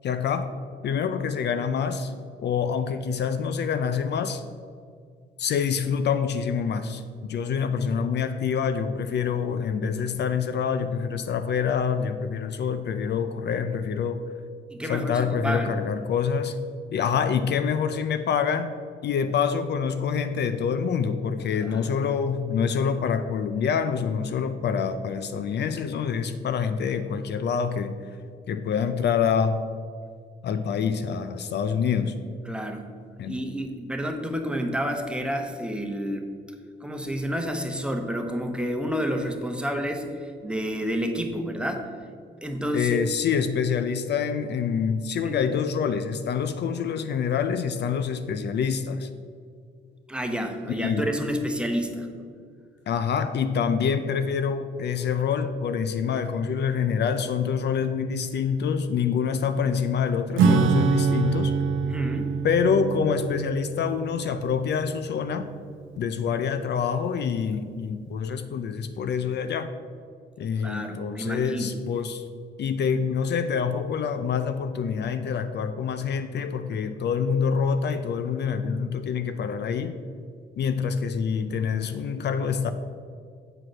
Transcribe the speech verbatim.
que acá. Primero porque se gana más, o aunque quizás no se ganase más, se disfruta muchísimo más. Yo soy una persona muy activa, yo prefiero, en vez de estar encerrado, yo prefiero estar afuera, yo prefiero el sol, prefiero correr, prefiero Y qué mejor si saltar, te prefiero pagan. cargar cosas. Y, ajá, y qué mejor si me pagan. Y de paso conozco gente de todo el mundo, porque no Claro. solo, no es solo para colombianos o no solo para, para estadounidenses, ¿no? Es para gente de cualquier lado que, que pueda entrar a, al país, a Estados Unidos. Claro. Y, y, perdón, tú me comentabas que eras el, ¿cómo se dice? No es asesor, pero como que uno de los responsables de- del equipo, ¿verdad? Eh, Entonces, sí, especialista en, en... Sí, porque hay dos roles, están los cónsules generales y están los especialistas. ah, ya, ya, tú eres un Y, especialista. ajá, y también prefiero ese rol por encima del cónsul general, son dos roles muy distintos, ninguno está por encima del otro, los dos son distintos, Ujú. pero como especialista uno se apropia de su zona, de su área de trabajo y, y vos respondes es por eso de allá. Eh, Claro, me imagino. Entonces vos, y te, no sé, te da un poco la, más la oportunidad de interactuar con más gente porque todo el mundo rota y todo el mundo en algún punto tiene que parar ahí, mientras que si tenés un cargo de estado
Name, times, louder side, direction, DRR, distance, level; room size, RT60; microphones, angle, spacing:
voice 1, 0.0-0.5 0.8-2.1 2.4-4.4 5.4-7.0 7.3-14.2 14.8-16.6 16.9-18.7 19.0-28.0 28.5-29.6 30.4-32.2 33.2-33.4 42.7-49.1 50.7-51.1 52.9-61.5 62.4-65.5 66.0-69.7 70.4-72.2 72.6-80.0 80.6-82.7, left 6 dB, 60° left, 10 dB, 0.5 m, -26 dB
voice 2, 14.7-15.7 21.5-22.0 32.4-32.8 33.3-36.3 36.8-41.8 42.4-43.1 45.2-45.4 50.1-52.1 61.8-62.3 70.6-71.7, equal, 5° right, 4 dB, 1.0 m, -29 dB
Acoustic guitar / Strum, 60.4-66.3, right 5 dB, 80° right, 0.7 m, -26 dB
7.7 x 4.8 x 6.2 m, 2.1 s
cardioid pair, 90°, 20 cm